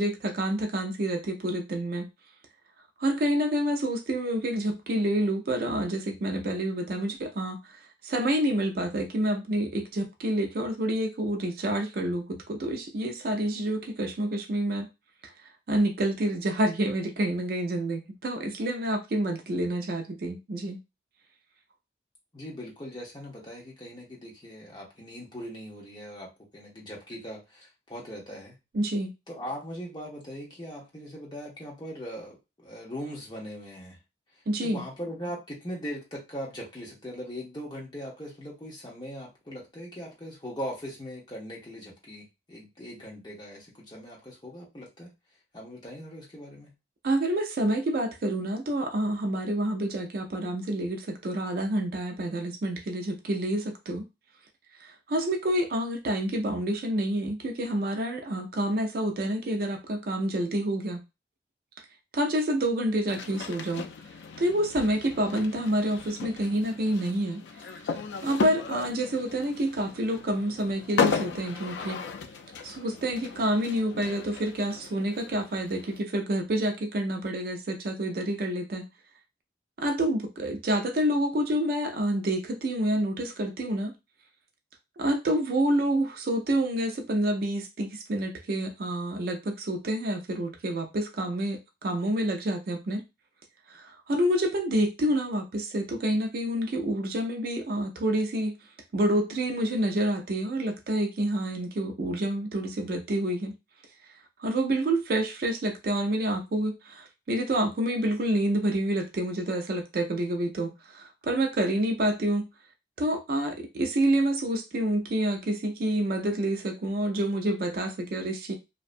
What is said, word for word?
एक थकान-थकान सी रहती है पूरे दिन में। और कहीं न कहीं मैं सोचती हूँ कि एक झपकी ले लूँ, पर अ, जैसे कि मैंने पहले भी बताया, मुझे अ, समय ही नहीं मिल पाता है कि मैं अपनी एक झपकी लेके और थोड़ी एक वो रिचार्ज कर लूँ खुद को। तो इस ये सारी चीज़ों की कशमकश में मैं अ, निकलती जा रही है मेरी कहीं न कहीं ज़िंदगी। तो इसलिए मैं आपकी मदद लेना चाह रही थी। जी। जी, बिल्कुल, जैसे आपने बताया कि कहीं न कहीं देखिए आपकी नींद पूरी नहीं हो रही है और आपको कहीं न कहीं झपकी का बहुत रहता है। जी। तो आप मुझे एक बात बताइए कि आपने जैसे बताया आपके यहाँ पर अ अ, रूम्स बने हुए हैं, तो जी। वहाँ पर मतलब आप कितने देर तक का आप झपकी ले सकते हैं? मतलब एक दो घंटे आपके पास मतलब कोई समय आपको लगता है कि आपके पास होगा ऑफ़िस में करने के लिए झपकी? एक एक घंटे का ऐसे कुछ समय आपके पास होगा, आपको लगता है? आप मुझे बताएँगे थोड़ा उसके बारे में? अगर मैं समय की बात करूँ ना, तो अ, हमारे वहाँ पे जाके आप आराम से लेट सकते हो और आधा घंटा या पैंतालीस मिनट के लिए झपकी ले सकते हो। हाँ, उसमें कोई अ, टाइम की बाउंडेशन नहीं है, क्योंकि हमारा अ, काम ऐसा होता है ना कि अगर आपका काम जल्दी हो गया, तो आप जैसे दो घंटे जाके सो जाओ। तो ये वो समय की पाबंदिता हमारे ऑफ़िस में कहीं न कहीं नहीं है। हाँ, पर अ, जैसे होता है ना कि काफ़ी लोग कम समय के लिए सोते हैं, क्योंकि सोचते हैं कि काम ही नहीं हो पाएगा, तो फिर क्या सोने का क्या फ़ायदा है, क्योंकि फिर घर पे जाके करना पड़ेगा, इससे अच्छा तो इधर ही कर लेते हैं। हाँ, तो ब क ज़्यादातर लोगों को जो मैं अ, देखती हूँ या नोटिस करती हूँ ना, अ, तो वो लोग सोते होंगे ऐसे पंद्रह, बीस, तीस मिनट के अ, लगभग सोते हैं, फिर उठ के वापस काम में कामों में लग जाते हैं अपने। और वो जब मैं देखती हूँ ना वापस से, तो कहीं न कहीं उनकी ऊर्जा में भी अ, थोड़ी-सी बढ़ोतरी मुझे नज़र आती है, और लगता है कि हाँ, इनकी ऊर्जा में भी थोड़ी-सी वृद्धि हुई है। और वो बिल्कुल फ्रेश-फ्रेश लगते हैं, और मेरी आँखों मेरी तो आँखों में बिल्कुल नींद भरी हुई लगती है, मुझे तो ऐसा लगता है कभी-कभी तो। पर मैं कर ही नहीं पाती हूँ। तो अ, इसीलिए मैं सोचती हूँ कि अ, किसी की मदद ले सकूँ और जो मुझे बता सके और इस चीज़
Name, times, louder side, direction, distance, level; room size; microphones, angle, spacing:
voice 1, 0.0-2.1 3.0-14.9 15.2-15.3 15.7-20.8 28.7-29.1 34.5-34.8 47.0-54.1 54.8-61.0 62.1-63.8 64.4-67.4 67.8-72.0 72.6-78.9 79.8-83.9 85.0-93.0 93.7-98.6 98.9-103.5 104.4-112.5 113.0-118.6, right 1 dB, 55° right, 0.4 m, -28 dB
voice 2, 22.3-28.6 29.3-34.0 34.6-45.1 45.5-46.7, equal, 25° left, 0.8 m, -40 dB
Lima construccion, 63.1-76.0, left 5 dB, 85° left, 0.4 m, -35 dB
2.6 x 2.1 x 2.5 m
head